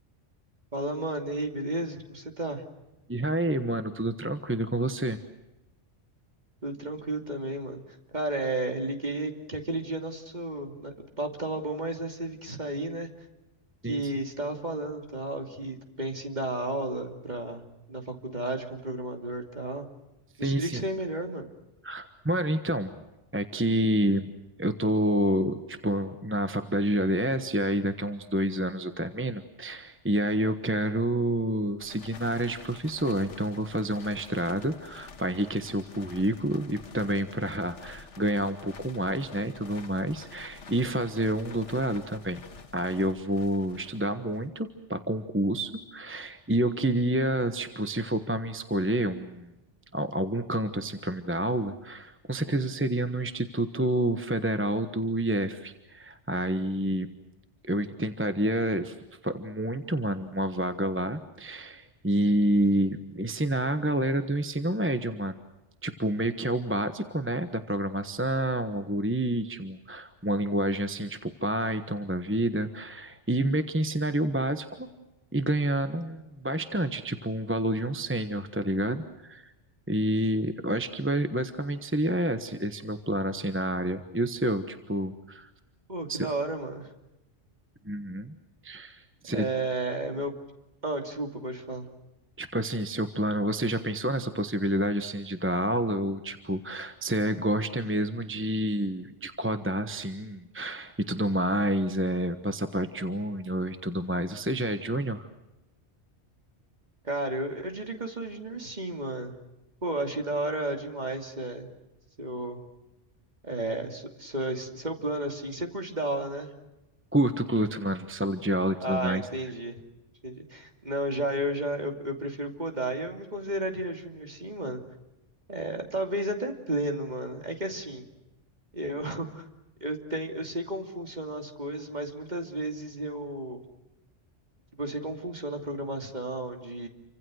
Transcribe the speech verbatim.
Fala, mano, e aí, beleza? Como você tá? E aí, mano, tudo tranquilo com você? Tudo tranquilo também, mano. Cara, é, liguei que aquele dia nosso o papo tava bom, mas nós teve que sair, né? Sim, sim. Que você tava falando tal, que pensa em dar aula pra, na faculdade como programador e tal. Me Sim, explica isso aí sim. melhor, mano. Mano, então, é que eu tô, tipo, na faculdade de A D S, e aí daqui a uns dois anos eu termino, e aí eu quero seguir na área de professor. Então eu vou fazer um mestrado para enriquecer o currículo e também para ganhar um pouco mais, né, e tudo mais, e fazer um doutorado também. Aí eu vou estudar muito para concurso. E eu queria, tipo, se for para me escolher um, al- algum canto assim para me dar aula, com certeza seria no Instituto Federal do I F. Aí eu tentaria fa- muito, mano, uma vaga lá e ensinar a galera do ensino médio, mano. Tipo, meio que é o básico, né, da programação, algoritmo, uma linguagem assim, tipo Python da vida. E meio que ensinaria o básico e ganhando bastante, tipo um valor de um sênior, tá ligado? E eu acho que ba- basicamente seria esse, esse meu plano assim na área. E o seu, tipo, Pô, que da você, hora, mano. uhum. Você- É, meu. Ah, desculpa, pode falar. tipo assim, seu plano, você já pensou nessa possibilidade assim de dar aula ou tipo, você gosta mesmo de, de codar assim e tudo mais, é, passar para júnior e tudo mais. Você já é júnior? Cara, eu, eu diria que eu sou junior sim, mano. Pô, achei da hora demais é, seu, é, su- seu, seu plano assim. Você curte dar aula, né? Curto, curto, mano, sala de aula e tudo Ah, mais. entendi. Entendi. Não, já eu já eu, eu prefiro codar. E eu me consideraria júnior sim, mano. É, talvez até pleno, mano. É que assim, eu eu tenho eu sei como funcionam as coisas, mas muitas vezes eu tipo, eu sei como funciona a programação,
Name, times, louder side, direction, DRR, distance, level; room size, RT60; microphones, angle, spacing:
voice 1, 0.7-2.6 6.6-13.1 13.8-17.6 17.9-19.9 20.4-21.5 85.9-86.9 89.3-90.3 90.8-91.9 107.0-109.3 109.8-111.7 112.2-112.6 113.4-116.5 118.8-119.8 120.2-124.8 125.5-128.1 128.7-129.5 129.8-133.6 134.8-136.9, right 1 dB, 35° right, 4 dB, 3.0 m, -32 dB
voice 2, 3.1-5.2 13.8-14.1 20.4-20.8 21.8-23.0 23.3-24.3 24.6-42.4 42.7-49.5 49.9-57.1 57.6-65.4 65.8-74.9 75.3-79.5 79.9-85.5 86.1-86.3 87.8-88.3 88.6-89.5 92.4-105.3 117.1-119.3, right 1 dB, 10° right, 8 dB, 1.1 m, -28 dB
sound 1, 31.8-44.6, left 4 dB, 75° left, 1.7 m, -49 dB
29.5 x 25.5 x 6.5 m, 0.98 s
omnidirectional pair, 1.2 m